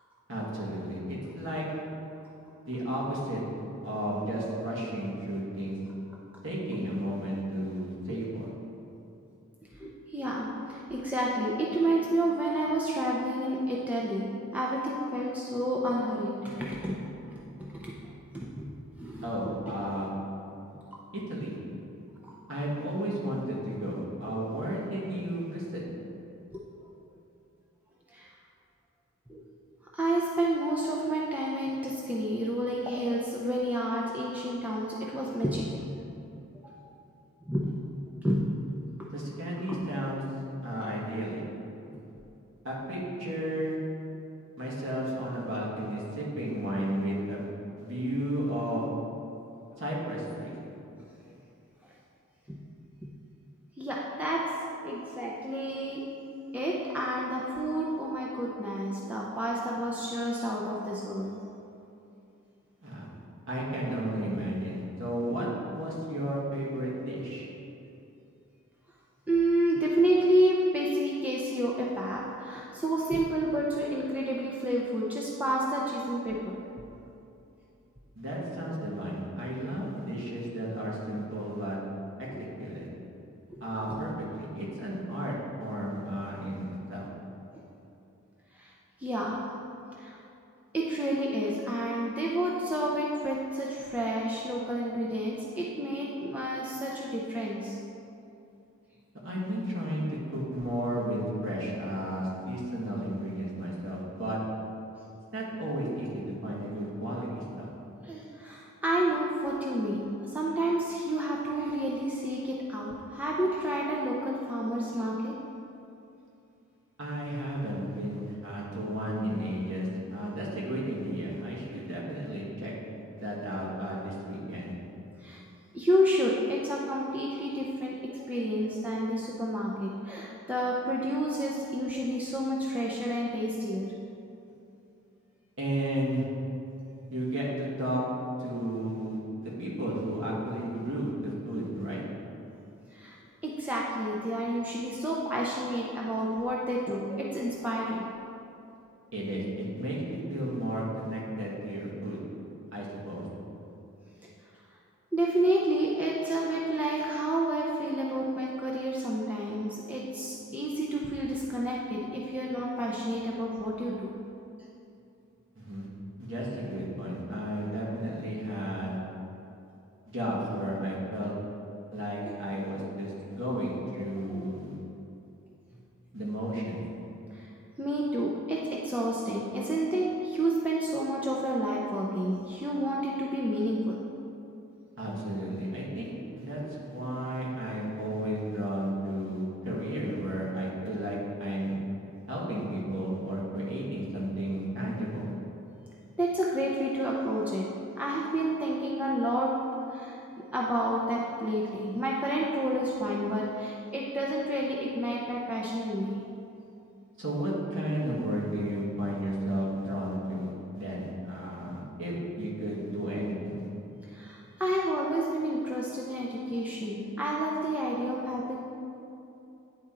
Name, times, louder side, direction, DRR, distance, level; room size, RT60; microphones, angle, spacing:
voice 1, 0.3-1.8 2.6-3.4 3.8-5.8 6.4-8.5 19.2-20.1 21.1-21.6 22.5-25.8 39.1-40.2 40.6-41.4 42.6-43.8 44.6-47.5 47.8-48.9 49.8-50.5 62.8-63.1 63.5-67.5 78.1-81.8 82.2-82.3 82.6-82.9 83.6-87.1 99.2-104.4 105.3-107.7 117.0-122.7 123.2-124.7 135.6-136.2 137.1-138.0 138.4-142.0 149.1-152.2 152.7-153.3 165.5-165.9 166.2-169.0 170.1-171.3 171.9-174.8 176.1-176.8 185.0-186.1 186.4-191.8 192.3-195.3 207.2-213.7, right 1 dB, 60° right, -5 dB, 1.6 m, -33 dB
voice 2, 9.8-14.3 14.5-17.9 18.3-18.7 18.9-19.3 22.2-22.3 26.5-26.6 28.1-28.3 29.3-29.4 29.9-35.8 36.6-36.8 37.5-37.7 38.2-38.4 39.0-39.1 39.7-39.8 52.5-52.6 53.0-53.1 53.8-54.4 54.8-56.0 56.5-61.3 69.3-76.5 76.9-77.0 82.4-82.5 83.5-84.0 88.6-88.7 89.0-89.4 90.0-90.2 90.7-97.8 108.0-110.0 110.3-115.3 125.2-125.4 125.7-133.9 142.9-143.2 143.4-148.0 155.1-164.1 172.2-172.3 174.3-174.5 177.4-177.5 177.8-184.0 196.2-197.6 198.0-199.5 199.9-200.2 200.5-206.2 214.1-218.7, right 1 dB, 5° right, -4 dB, 0.5 m, -30 dB
9.4 x 4.3 x 3.7 m, 2.7 s
head